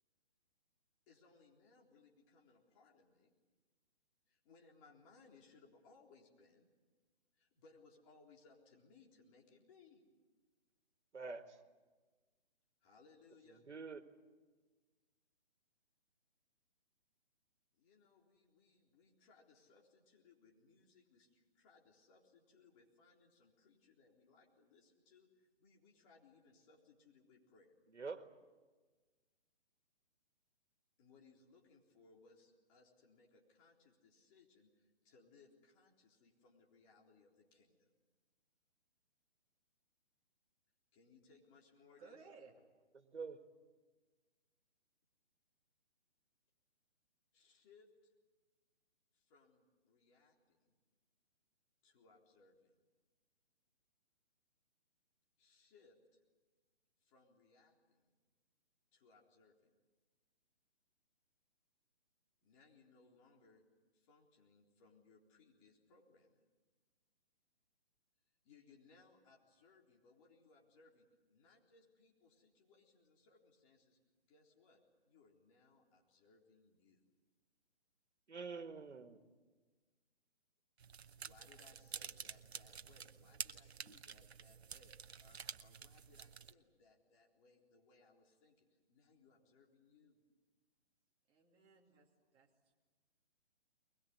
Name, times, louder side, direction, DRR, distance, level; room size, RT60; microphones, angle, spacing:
voice 1, 1.1-3.3 4.3-6.7 7.3-10.0 12.8-13.6 17.7-27.7 31.0-37.9 40.9-42.3 47.3-48.1 49.1-50.8 51.8-52.8 55.4-56.2 57.0-58.2 58.9-59.7 62.4-63.6 63.9-66.4 68.4-77.0 81.1-84.9 85.2-90.2, left 4 dB, 30° left, -1 dB, 3.9 m, -67 dB
voice 2, 11.1-11.6 13.7-14.0 27.9-28.3 43.1-43.4 78.3-79.2, right 4 dB, 90° right, 9 dB, 1.9 m, -46 dB
voice 3, 42.0-42.5 91.3-92.1 92.3-92.5, right 5 dB, 15° right, -1 dB, 2.8 m, -59 dB
sound 1, 80.8-86.5, right 7 dB, 70° right, 1.0 m, -50 dB
22.5 x 21.0 x 9.7 m, 1.3 s
hypercardioid pair, 145°, 34 cm